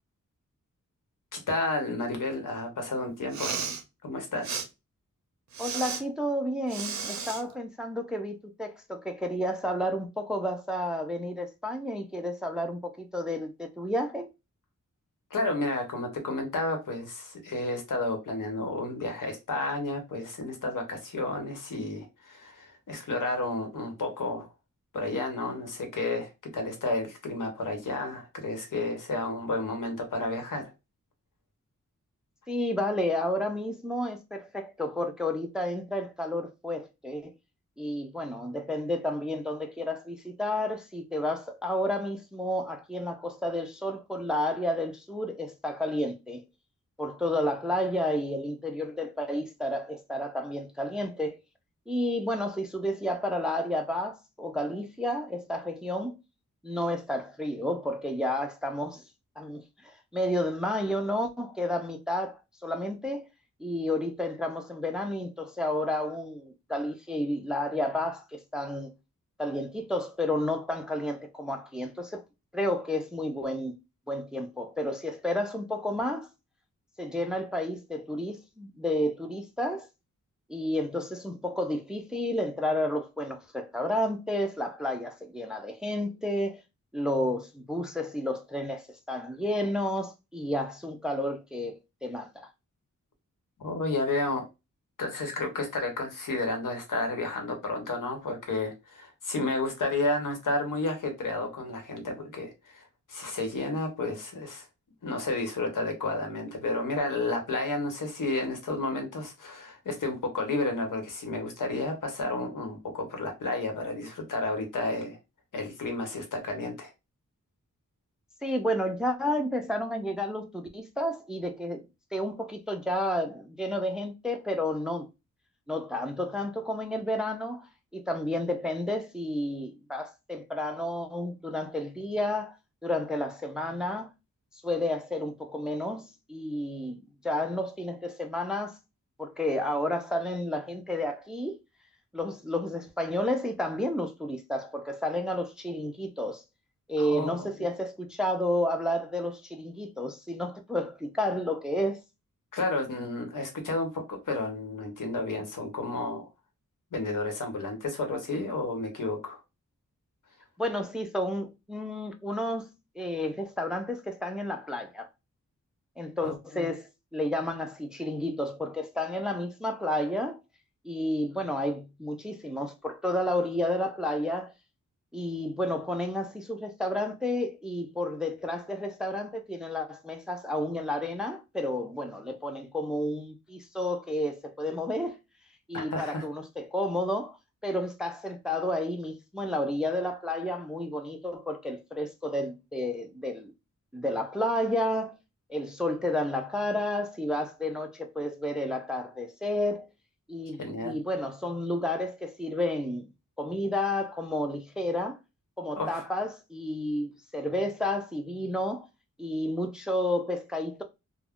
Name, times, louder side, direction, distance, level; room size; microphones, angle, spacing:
voice 1, 1.3-3.6 4.0-4.6 15.3-24.5 24.9-30.6 93.6-94.4 95.0-104.6 105.0-115.2 115.5-116.9 147.0-147.5 152.5-156.3 156.9-159.4 166.2-166.7 185.7-186.2 200.6-200.9 205.8-206.0, left 2 dB, 85° left, 0.9 m, -31 dB
Respiratory sounds, 3.2-3.8 4.4-4.7 5.5-6.0 6.7-7.4, right 6 dB, 65° right, 0.5 m, -33 dB
voice 2, 5.6-14.3 32.5-37.3 37.8-46.4 47.0-51.4 51.9-56.1 56.6-59.0 59.4-63.3 63.6-68.9 69.4-72.2 72.5-73.7 74.1-76.3 77.0-79.9 80.5-86.6 86.9-91.7 92.0-92.5 118.4-121.9 122.1-125.1 125.7-127.7 127.9-132.6 132.8-134.1 134.6-138.7 139.2-141.6 142.1-146.4 146.9-152.0 160.6-162.7 163.0-165.1 166.0-170.4 170.8-174.5 175.1-185.2 185.7-187.4 187.6-193.5 193.9-195.1 195.5-199.9 200.3-203.1 203.4-205.2 205.6-208.9 209.2-210.8, left 1 dB, ahead, 0.4 m, -31 dB
2.3 x 2.1 x 3.5 m
wide cardioid pair, 125°, 31 cm